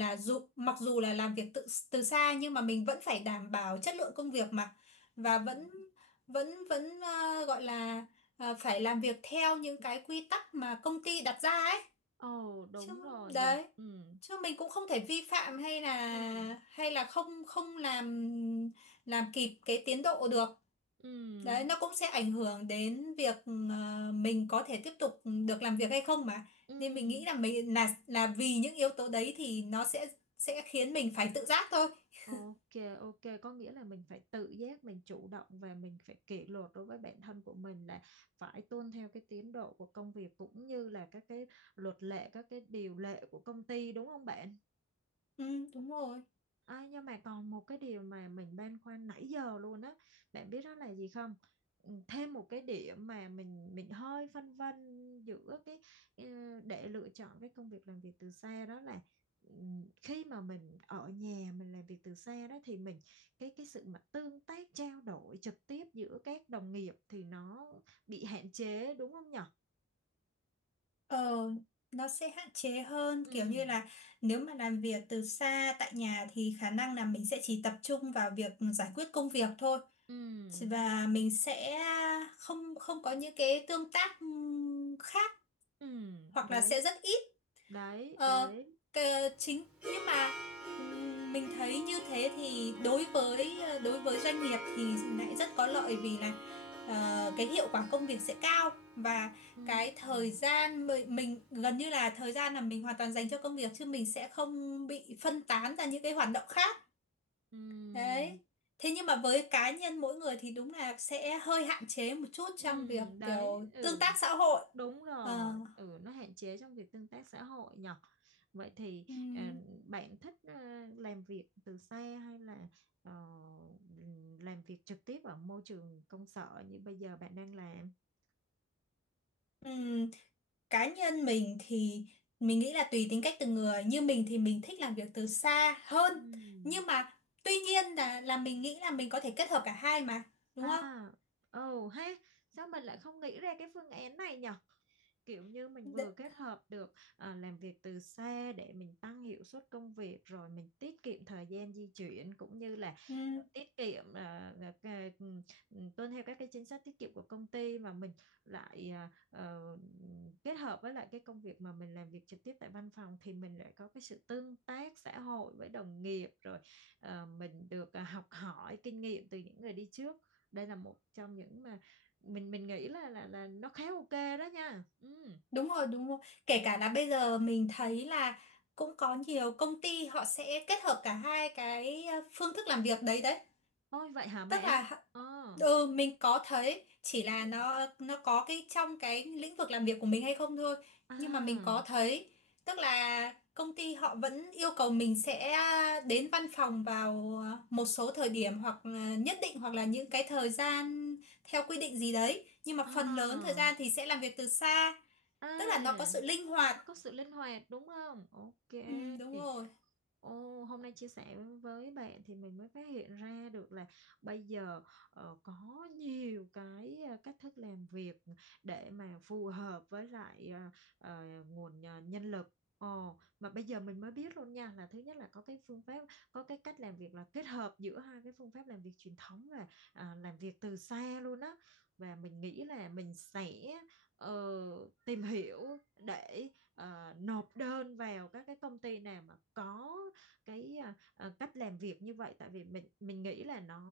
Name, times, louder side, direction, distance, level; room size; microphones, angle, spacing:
voice 1, 0.0-4.7 5.2-5.9 6.3-8.1 8.4-11.9 12.9-13.7 14.3-20.5 21.4-26.5 26.8-30.1 30.4-32.4 45.4-46.2 71.1-71.6 71.9-79.9 80.6-85.4 86.4-87.2 88.2-88.5 88.9-90.4 90.8-106.8 107.9-108.4 108.8-114.7 115.2-115.7 119.1-119.6 129.6-130.2 130.7-132.1 132.4-136.3 136.6-137.1 137.4-140.2 140.6-140.9 145.9-146.1 153.1-153.5 175.5-178.5 178.8-183.4 184.5-185.0 185.6-190.9 191.2-192.3 192.7-205.0 205.6-206.8 208.9-209.7, left 4 dB, 30° left, 0.4 m, -34 dB
voice 2, 12.2-14.2 16.1-16.6 21.0-21.8 26.7-27.3 32.3-44.6 46.7-51.4 51.8-59.0 59.5-69.5 73.2-73.8 80.1-80.8 85.8-86.8 87.7-88.7 99.6-100.4 107.5-108.4 112.6-114.1 114.7-118.0 118.2-127.9 136.2-136.8 140.6-141.1 141.5-144.6 145.0-170.2 170.5-175.4 183.9-184.8 185.1-185.6 187.4-187.5 191.1-191.8 202.8-203.7 205.4-206.2 207.0-209.4 210.2-222.4 222.8-243.9, right 4 dB, 55° right, 0.5 m, -46 dB
Harp, 89.1-101.3, right 2 dB, 5° right, 0.9 m, -45 dB
4.5 x 2.2 x 3.8 m
head